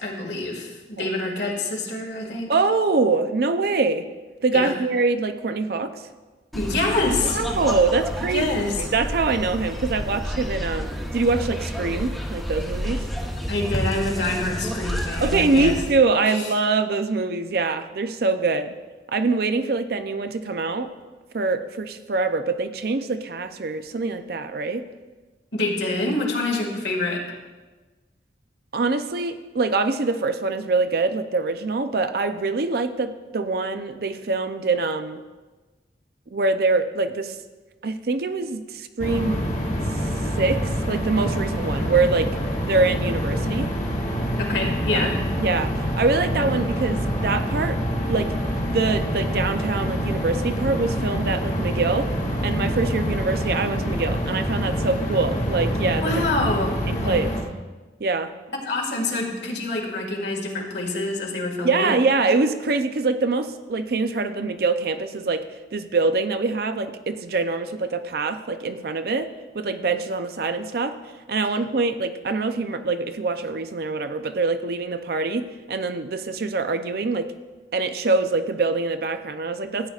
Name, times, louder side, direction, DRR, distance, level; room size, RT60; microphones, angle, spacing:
voice 1, 0.0-2.5 4.5-4.7 6.5-7.4 8.3-8.8 13.5-15.8 16.3-16.5 25.5-27.4 44.4-45.2 55.8-56.7 57.0-57.2 58.7-62.0, left 2 dB, 75° left, -1 dB, 1.9 m, -26 dB
voice 2, 2.5-4.1 4.4-5.9 7.2-8.5 8.8-13.0 15.2-18.7 19.1-20.9 21.3-24.8 28.7-35.2 36.3-37.4 37.8-39.4 40.4-40.6 40.9-42.3 42.7-43.7 44.9-45.1 45.4-47.8 48.1-48.3 48.7-52.1 52.4-56.0 56.9-57.3 58.0-58.3 61.6-65.5 65.7-69.3 69.5-71.0 71.3-77.3 77.7-79.9, right 3 dB, 55° right, 9 dB, 0.5 m, -24 dB
sound 1, 6.5-15.9, equal, ahead, 0.9 m, -30 dB
sound 2, 39.0-57.4, equal, 40° left, 1.4 m, -26 dB
14.5 x 9.2 x 2.4 m, 1.2 s
head